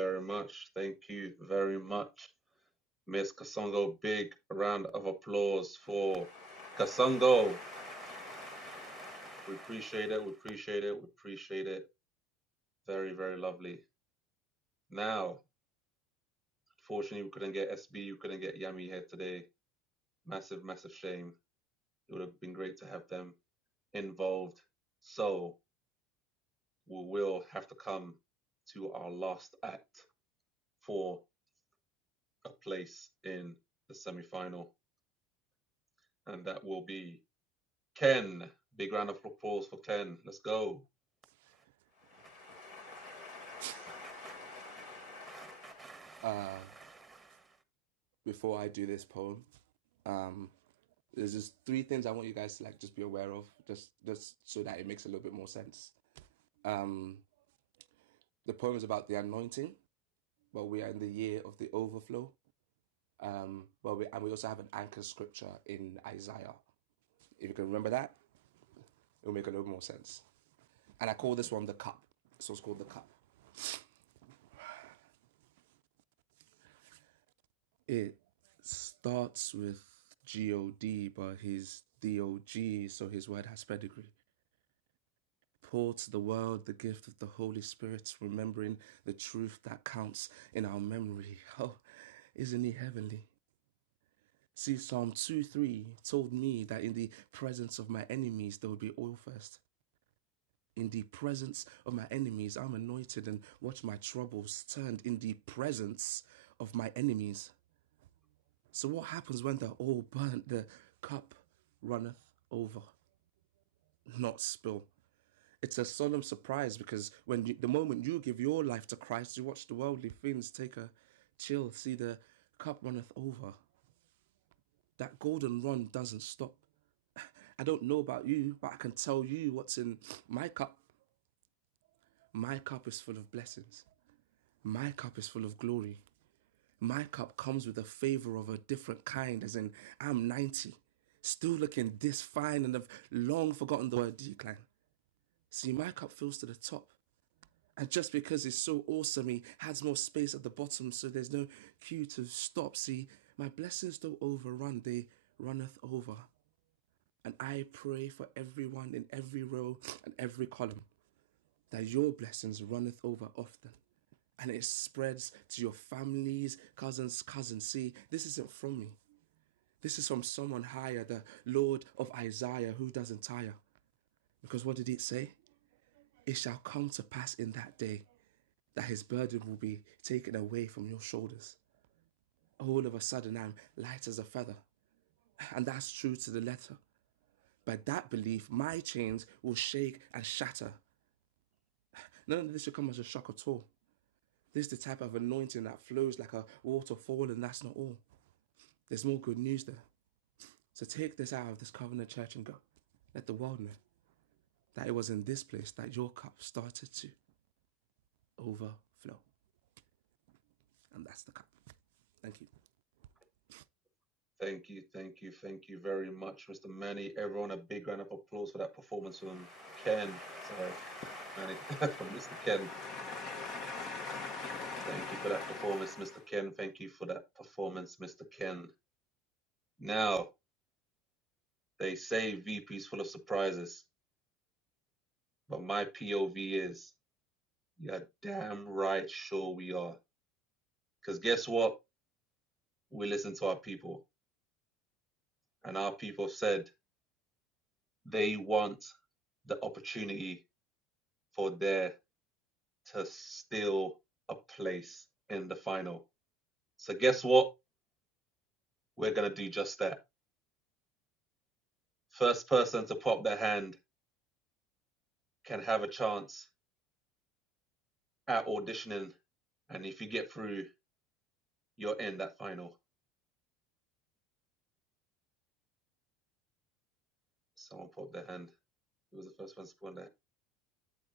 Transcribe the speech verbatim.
very much. Thank you very much, Miss Kasongo. Big round of applause for Kasongo. We appreciate it. We appreciate it. We appreciate it. Very, very lovely. Now, unfortunately, we couldn't get S B. We couldn't get Yami here today. Massive, massive shame. It would have been great to have them involved. So, we will have to come to our last act for a place in the semi-final. And that will be Ken. Big round of applause for Ken. Let's go. Uh, before I do this poem, um, there's just three things I want you guys to like just be aware of, just just so that it makes a little bit more sense. Um, the poem is about the anointing, but we are in the year of the overflow. Um, but we, and we also have an anchor scripture in Isaiah. If you can remember that, it'll make a little more sense. And I call this one the cup. So it's called the cup. It starts with G O D, but he's D O G, so his word has pedigree. Pour to the world the gift of the Holy Spirit, remembering the truth that counts in our memory. Oh, isn't he heavenly? See, Psalm two three told me that in the presence of my enemies, there would be oil first. In the presence of my enemies, I'm anointed and watch my troubles turned in the presence of my enemies. So what happens when the oil burnt, the cup runneth over? Not spill. It's a solemn surprise because when you, the moment you give your life to Christ, you watch the worldly things take a chill. See, the cup runneth over. That golden run doesn't stop. I don't know about you, but I can tell you what's in my cup. My cup is full of blessings. My cup is full of glory. My cup comes with a favor of a different kind, as in I'm ninety, still looking this fine and have long forgotten the word decline. See, my cup fills to the top. And just because it's so awesome, he has more space at the bottom, so there's no cue to stop. See, my blessings don't overrun, they runneth over. And I pray for everyone in every row and every column that your blessings runneth over often. And it spreads to your families, cousins, cousins. See, this isn't from me. This is from someone higher, the Lord of Isaiah, who doesn't tire. Because what did it say? It shall come to pass in that day that his burden will be taken away from your shoulders. All of a sudden, I'm light as a feather. And that's true to the letter. By that belief, my chains will shake and shatter. None of this should come as a shock at all. This is the type of anointing that flows like a waterfall, and that's not all. There's more good news there. So take this out of this covenant church and go. Let the world know that it was in this place that your cup started to overflow. And that's the cup. Thank you. Thank you, thank you, thank you very much, Mister Manny. Everyone, a big round of applause for that performance from Ken. Sorry, Manny, from Mister Ken. Thank you for that performance, Mister Ken. Thank you for that performance, Mister Ken. Now, they say V P's full of surprises, but my P O V is, you're damn right sure we are. Because guess what? We listen to our people. And our people said they want the opportunity for there to steal a place in the final. So guess what? We're going to do just that. First person to pop their hand can have a chance at auditioning. And if you get through, you're in that final. Someone popped their hand. Who was the first one to put their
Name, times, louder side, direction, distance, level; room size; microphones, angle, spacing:
voice 1, 0.0-2.3 3.1-6.3 6.8-11.8 12.9-13.8 14.9-15.4 16.9-19.4 20.3-21.3 22.1-23.3 23.9-24.5 25.0-25.5 26.9-28.1 28.7-30.0 30.8-31.2 32.6-33.5 33.9-34.6 36.3-37.2 38.0-38.5 38.8-39.2 39.4-40.8 44.2-44.3 45.3-46.3 46.8-47.4 214.4-218.1 218.3-222.8 224.9-228.7 229.8-230.3 231.8-233.8 235.5-236.9 237.8-240.0 241.0-241.7 242.9-244.0 245.6-246.6 248.0-248.9 249.5-250.4 251.4-251.9 252.9-253.9 254.3-255.0 255.3-256.0 256.8-257.5 259.0-260.0 262.1-263.8 265.4-266.5 268.3-269.1 269.7-270.7 271.8-272.7 277.6-278.5 279.1-280.1, right 3 dB, 5° right, 1.3 m, -36 dB
voice 2, 6.0-9.9 41.9-46.1 219.1-223.0, left 3 dB, 70° left, 5.3 m, -49 dB
voice 3, 46.2-46.7 48.3-49.4 50.1-50.5 51.1-55.9 56.2-56.3 56.6-57.2 58.5-59.8 60.5-62.3 63.2-66.6 67.4-68.1 68.8-68.9 69.2-70.2 71.0-72.0 72.4-73.1 73.4-73.9 74.2-75.0 76.6-77.0 77.9-78.2 78.6-79.8 80.3-84.1 85.6-93.2 94.6-99.6 100.8-107.5 108.7-111.4 111.8-112.2 112.5-112.9 114.1-114.8 115.6-120.9 121.4-122.2 122.6-123.6 125.0-126.5 127.2-130.7 132.3-133.8 134.6-136.0 136.8-140.8 141.2-144.6 145.5-146.8 147.8-155.1 155.4-156.3 157.2-160.8 161.7-163.8 164.4-169.0 169.8-173.6 174.4-175.3 176.3-178.0 178.8-181.5 182.6-184.6 185.4-186.8 187.7-190.8 191.9-193.6 194.5-198.0 198.9-199.8 200.4-202.6 203.1-203.8 204.8-207.1 208.4-208.8 209.0-209.2 210.9-211.2 212.2-212.5 213.5-213.6, right 16 dB, 85° right, 0.4 m, -37 dB
voice 4, 222.3-226.2, left 3 dB, 40° left, 0.9 m, -41 dB
8.3 x 7.9 x 2.6 m
supercardioid pair, 145°, 0 cm